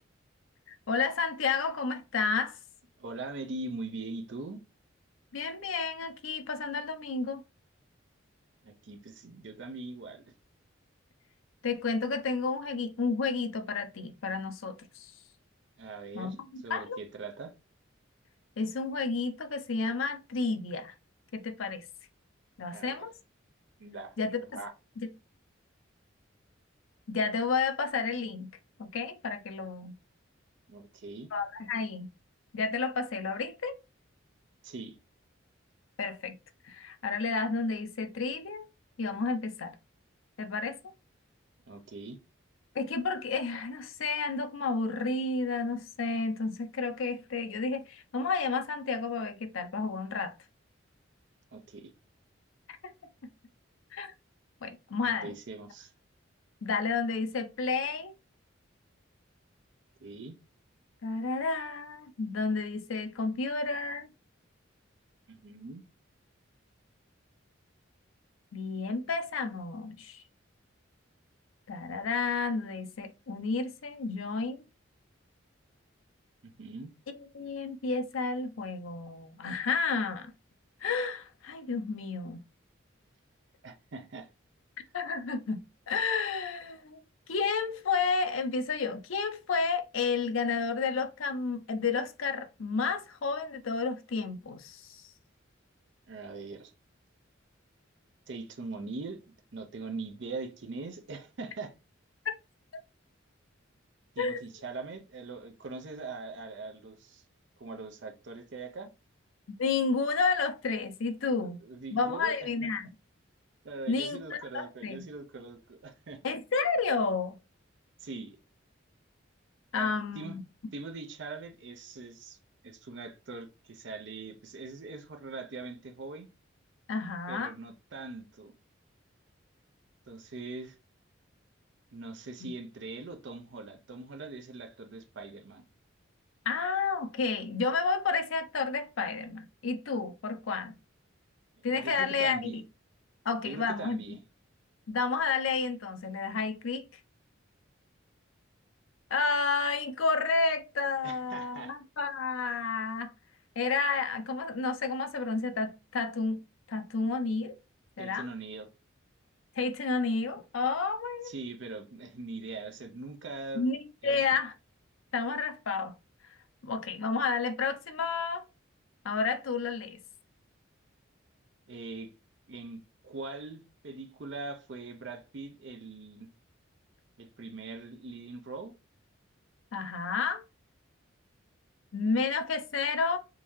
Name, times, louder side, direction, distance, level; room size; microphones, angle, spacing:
voice 1, 0.7-2.6 5.3-7.4 11.6-15.1 16.1-16.4 16.7-17.0 18.6-20.9 21.3-21.8 22.6-23.1 24.2-24.6 25.0-25.1 27.1-28.5 28.8-29.9 31.3-32.1 32.5-33.7 36.0-36.3 36.6-38.6 39.0-39.7 40.4-40.8 42.8-50.3 52.8-52.9 53.9-54.1 54.6-55.3 56.6-58.1 61.0-64.1 68.5-70.2 71.7-74.6 77.1-80.3 80.8-82.4 84.9-85.6 85.9-87.0 87.3-95.0 104.2-104.4 109.6-111.6 111.9-112.9 113.9-115.0 116.2-117.4 119.7-120.4 126.9-127.5 132.4-132.5 136.5-140.7 141.6-142.6 143.3-144.2 144.9-146.8 149.1-153.1 153.6-156.4 156.7-157.6 158.0-158.3 159.6-161.3 163.5-163.8 164.0-164.5 165.1-165.9 166.6-168.4 169.0-170.0 179.7-180.4 181.9-183.2, left 4 dB, 85° left, 0.5 m, -31 dB
voice 2, 3.0-4.6 8.6-10.3 15.8-16.4 16.6-17.5 22.7-23.0 23.8-24.2 24.5-24.7 30.7-31.3 34.6-35.0 41.7-42.2 51.5-51.9 55.0-55.9 60.0-60.3 65.3-65.8 76.4-76.9 83.6-84.3 96.1-96.7 98.3-101.7 104.2-107.2 107.6-108.9 111.6-112.7 113.6-116.2 118.0-118.4 119.7-120.4 120.7-122.4 122.6-126.3 127.3-128.5 130.1-130.8 131.9-135.6 141.6-142.6 143.4-144.2 151.0-151.8 158.0-158.7 161.2-163.7 164.0-164.2 171.7-172.1 172.5-176.3 177.2-178.7, right 3 dB, 60° right, 0.5 m, -42 dB
3.6 x 2.7 x 3.0 m
head